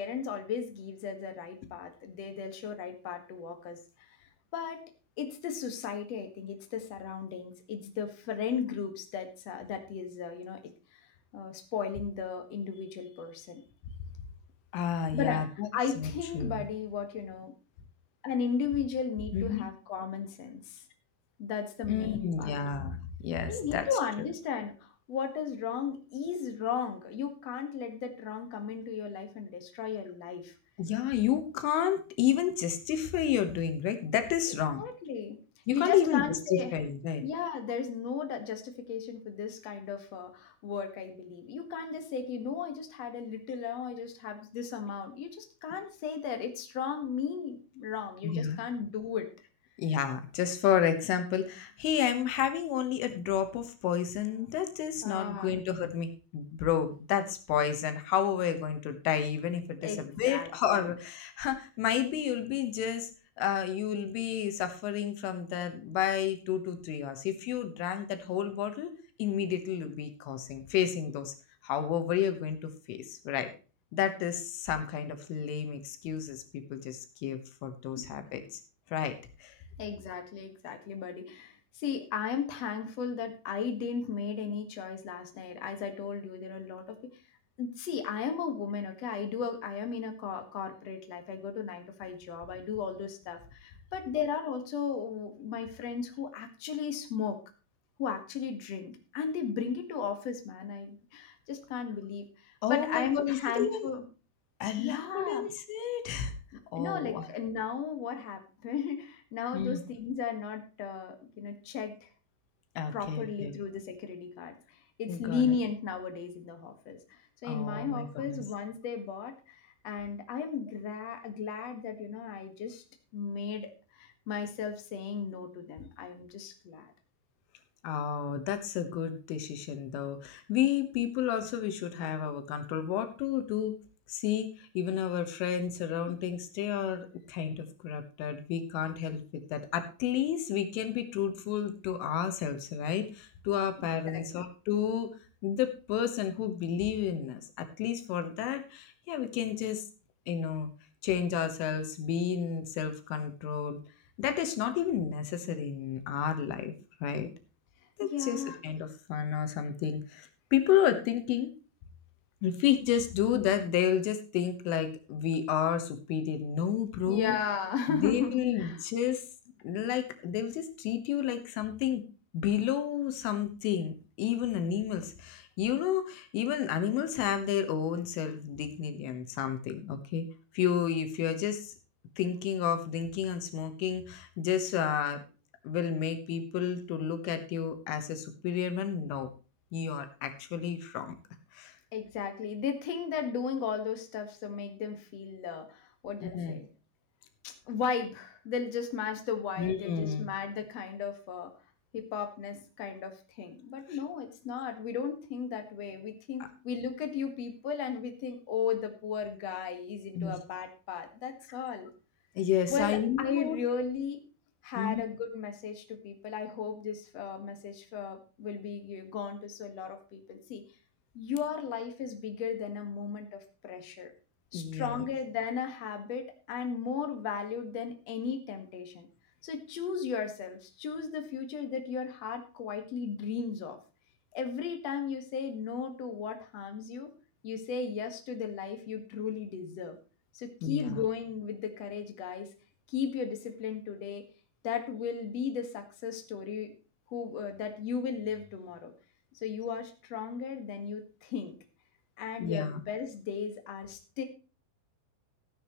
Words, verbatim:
Parents always gives us the right path. They they'll show right path to walk us. But it's the society, I think. It's the surroundings. It's the friend groups that's uh, that is uh, you know it, uh, spoiling the individual person. Ah, But I, yeah, that's I so think, true. buddy, what you know, an individual need to Mhm. have common sense. That's the main Mm, part. yeah, You yes, need to that's true. understand what is wrong is wrong. You can't let that wrong come into your life and destroy your life. Yeah, you can't even justify your doing, right? That is wrong. Exactly. You You can't just even can't say, justify, right? yeah, there's no du- justification for this kind of uh, work, I believe. You can't just say, you know, I just had a little, no, I just have this amount. You just can't say that. It's wrong, mean wrong. You just Yeah. can't do it. Yeah, just for example, hey, I'm having only a drop of poison. That is not going Ah, to hurt me. Bro, that's poison. How are we going to die, even if it is a bit? Or exactly. maybe you'll be just, uh, you'll be suffering from that by two to three hours. If you drank that whole bottle, immediately you'll be causing, facing those. However, you're going to face, right? That is some kind of lame excuses people just give for those habits, right? Exactly, exactly, buddy. See, I am thankful that I didn't made any choice last night. As I told you, there are a lot of people. See, I am a woman, okay? I do. A, I am in a co- corporate life. I go to nine to five job. I do all those stuff. But there are also my friends who actually smoke, who actually drink, and they bring it to office. Man, I just can't believe. But Oh my I am God, is it even thankful. allowed Yeah, inside? no, Oh, like now what happened, now those mm. things are not uh, you know checked Okay, properly okay. through the security guards. It's Got it. lenient nowadays in the office. So in my Oh my office, goodness. once they bought, and I am gra- glad that you know I just made myself saying no to them. I am just glad. Oh, that's a good decision though. We people also we should have our control. What to do? See, even our friends, surroundings, they are kind of corrupted. We can't help with that. At least we can be truthful to ourselves, right? To our parents or Exactly. to the person who believe in us. At least for that, yeah, we can just you know change ourselves, be in self control. That is not even necessary in our life, right? That's just a Yeah. kind of fun or something. People are thinking if we just do that, they'll just think like we are superior. No, bro. They Yeah. will just like they will just treat you like something below something. Even animals, you know, even animals have their own self dignity and something. Okay, if you if you're just thinking of drinking and smoking, just uh, will make people to look at you as a superior man. No, you are actually wrong. Exactly. They think that doing all those stuffs to make them feel uh, what they'll Mhm. say vibe. They'll just match the vibe. They'll just Mm. match the kind of uh, hip hopness kind of thing. But no, it's not. We don't think that way. We think we look at you people and we think, oh, the poor guy is into a bad path. That's all. Yes, Well, I I know. really had a good message to people. I hope this uh, message uh, will be gone to so a lot of people. See, your life is bigger than a moment of pressure, stronger Yes. than a habit, and more valued than any temptation. So choose yourselves, choose the future that your heart quietly dreams of. Every time you say no to what harms you, you say yes to the life you truly deserve. So keep Yeah. going with the courage, guys. Keep your discipline today. That will be the success story who uh, that you will live tomorrow. So you are stronger than you think, and your Yeah. best days are still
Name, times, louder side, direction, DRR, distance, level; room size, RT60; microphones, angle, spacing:
voice 1, 0.0-4.2 4.5-4.8 5.2-11.0 11.3-13.6 15.1-15.4 15.7-17.5 18.2-20.8 21.4-22.5 23.5-30.5 34.8-35.4 35.7-36.7 37.2-49.3 55.0-55.6 59.8-60.9 78.0-78.1 79.8-87.1 87.6-97.4 98.0-104.0 104.8-105.5 106.5-112.1 112.9-122.8 123.1-126.9 144.0-144.4 158.0-158.5 167.1-168.8 191.9-196.7 197.4-201.5 201.9-211.9 212.7-214.2 214.6-220.6 221.1-224.1 224.5-229.1 229.4-233.8 234.3-237.1 237.4-240.0 240.3-242.5 242.9-244.3 244.6-246.7 247.1-248.9 249.4-251.6 252.2-254.2, left 7 dB, 60° left, 5 dB, 1.7 m, -35 dB
voice 2, 14.7-15.7 16.0-16.6 19.3-19.7 21.9-23.9 30.8-34.8 35.7-36.2 36.5-37.2 48.2-48.6 49.8-63.1 63.4-68.9 69.2-71.3 71.6-73.5 73.9-78.6 78.9-79.1 79.4-79.6 102.6-103.9 104.6-106.4 106.7-107.3 109.5-109.8 112.8-113.5 115.1-115.6 117.4-118.4 127.8-133.8 134.1-145.2 145.4-149.9 150.3-150.7 151.0-153.8 154.2-156.7 157.0-157.3 158.0-161.5 162.4-167.4 167.9-169.2 169.6-172.0 172.3-180.3 180.5-181.7 182.2-185.2 185.6-189.3 189.7-191.2 191.5-191.8 196.2-196.6 199.6-200.3 203.9-204.0 210.2-210.4 212.4-213.6 214.8-215.0 224.5-225.1 240.6-241.0 252.4-252.8, left 9 dB, 75° left, 8 dB, 3.7 m, -31 dB
15.5 x 10.0 x 3.1 m, 0.33 s
omnidirectional pair, 5.9 m